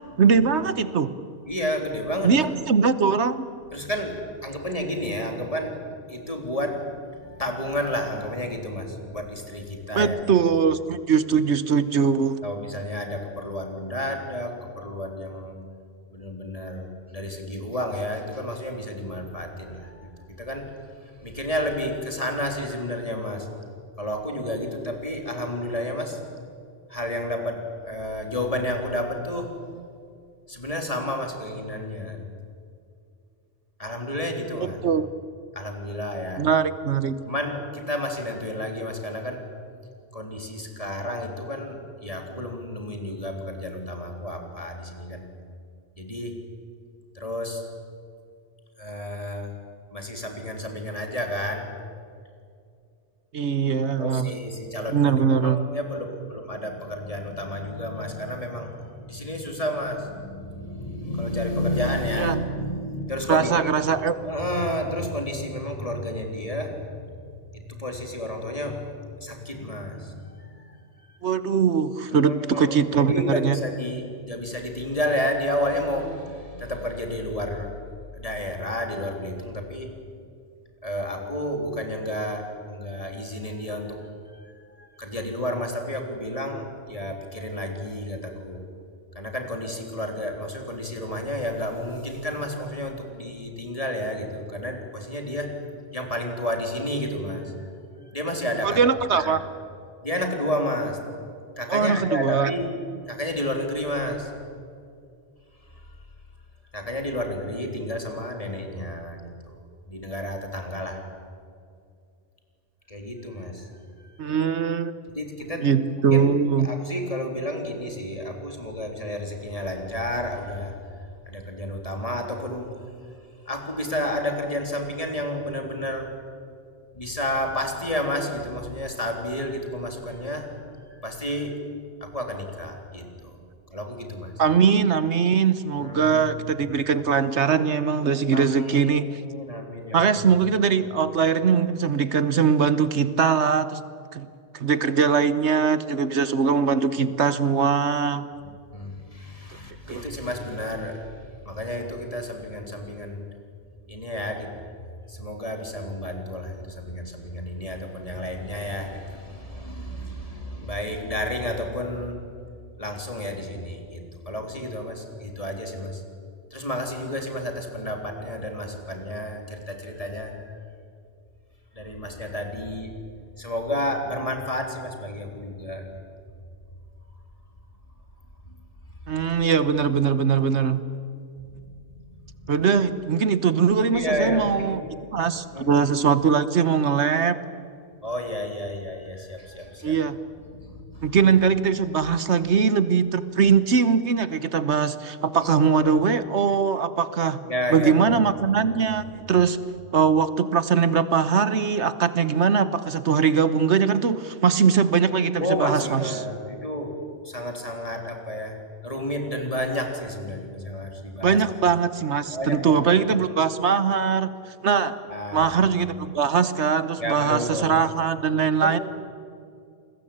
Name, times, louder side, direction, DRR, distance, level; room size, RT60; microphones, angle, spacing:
voice 1, 0.2-1.1 2.2-3.4 9.9-12.4 34.8-35.1 36.4-37.1 53.3-54.3 54.9-55.6 62.2-62.4 63.3-64.1 71.2-73.5 98.6-99.4 101.7-102.5 114.2-114.9 115.6-116.7 134.4-139.1 139.9-143.8 144.1-144.3 144.5-148.2 149.9-150.0 179.1-180.8 182.5-184.8 185.1-187.4 189.8-190.2 191.0-197.4 197.7-199.6 199.9-206.1 211.2-214.3 214.6-215.0 215.3-218.8, right 6 dB, 75° right, 14 dB, 1.3 m, -21 dB
voice 2, 1.5-2.5 3.7-5.8 6.1-10.2 12.4-15.6 16.1-20.7 21.0-23.5 24.0-26.2 26.9-29.5 30.5-32.2 33.8-34.8 35.5-36.4 37.2-39.4 40.1-45.2 46.0-46.4 47.1-47.6 48.8-49.5 49.9-51.7 54.0-63.5 63.8-71.2 72.1-77.7 78.1-79.9 80.8-84.5 84.8-88.6 89.2-95.5 95.9-97.7 98.0-98.8 99.2-99.4 100.0-101.0 101.6-102.7 103.1-104.3 105.7-106.0 106.7-109.5 109.9-111.0 112.9-113.7 114.0-114.2 115.1-115.7 116.1-116.3 116.6-120.7 121.3-122.7 123.4-126.1 126.9-130.5 130.9-131.6 132.0-133.3 133.7-134.3 135.8-136.5 138.3-140.2 148.4-151.1 151.4-153.2 153.9-154.5 155.1-162.2 162.8-166.0 166.5-170.4 171.7-172.9 173.4-175.9 178.5-178.6 179.2-179.3 181.7-182.5 183.9-184.9 185.5-185.8 188.0-190.0 190.3-191.2 195.5-196.0 197.4-198.2 198.6-199.2 205.4-207.0 207.2-208.6 208.8-211.4 212.3-213.0 215.1-215.5 217.0-217.8 218.5-218.8, left 1 dB, 30° left, 3 dB, 3.9 m, -31 dB
28.5 x 22.0 x 8.8 m, 2.4 s
omnidirectional pair, 1.2 m